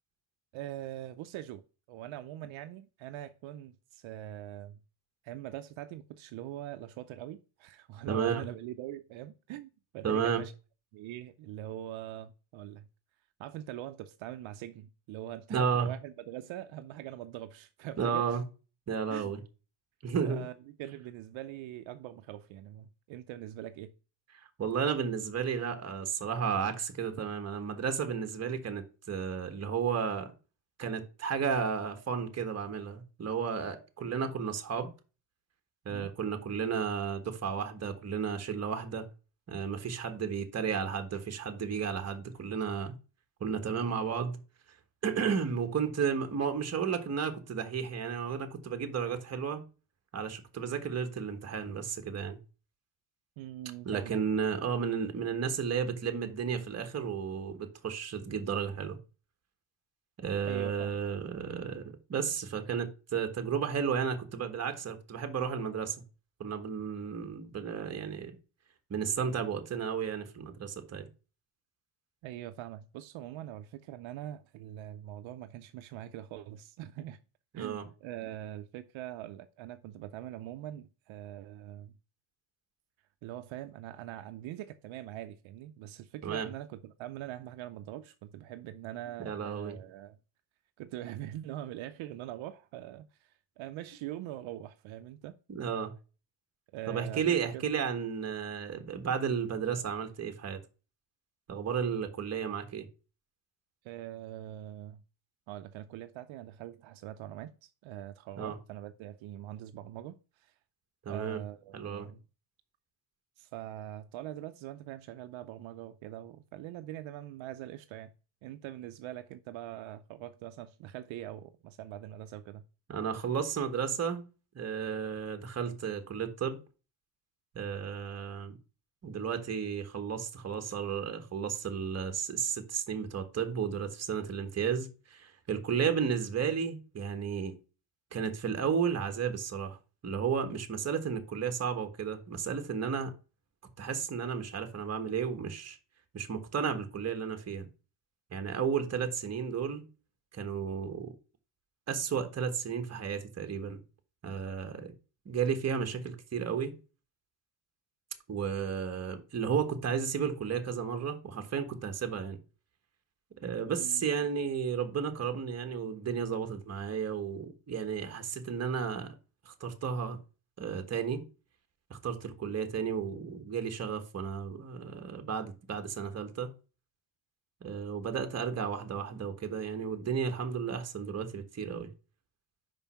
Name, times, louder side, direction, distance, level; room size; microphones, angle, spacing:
voice 1, 0.5-4.8 5.2-10.5 10.9-12.9 13.4-18.4 19.1-19.4 20.2-23.9 35.9-36.1 53.4-54.2 60.4-60.9 72.2-77.2 77.5-81.9 83.2-90.2 90.8-95.3 96.7-97.7 103.8-105.0 105.5-110.5 111.1-112.2 113.4-118.1 118.4-122.7 163.8-164.1, right 13 dB, 75° right, 0.7 m, -43 dB
voice 2, 8.1-8.5 10.0-10.4 15.5-15.9 18.0-18.4 18.9-19.4 20.0-20.4 24.6-30.3 30.8-34.9 35.8-39.0 39.5-42.9 43.4-44.4 45.0-49.6 50.1-52.4 53.8-59.0 60.2-65.9 66.4-68.3 68.9-71.1 77.5-77.8 86.2-86.5 89.2-89.8 95.5-95.9 96.9-100.6 101.5-102.9 108.4-108.6 111.0-111.4 111.7-112.1 122.9-124.2 124.5-126.6 127.5-128.6 129.0-137.6 138.1-139.8 140.0-143.1 143.8-145.8 146.1-147.7 148.3-149.8 150.3-151.1 151.9-153.8 154.2-154.9 155.2-156.8 158.3-162.4 163.4-169.1 169.4-170.2 170.6-171.2 171.9-176.5 177.6-181.9, right 7 dB, 30° right, 1.4 m, -33 dB
5.4 x 5.4 x 5.7 m
cardioid pair, 135°, 47 cm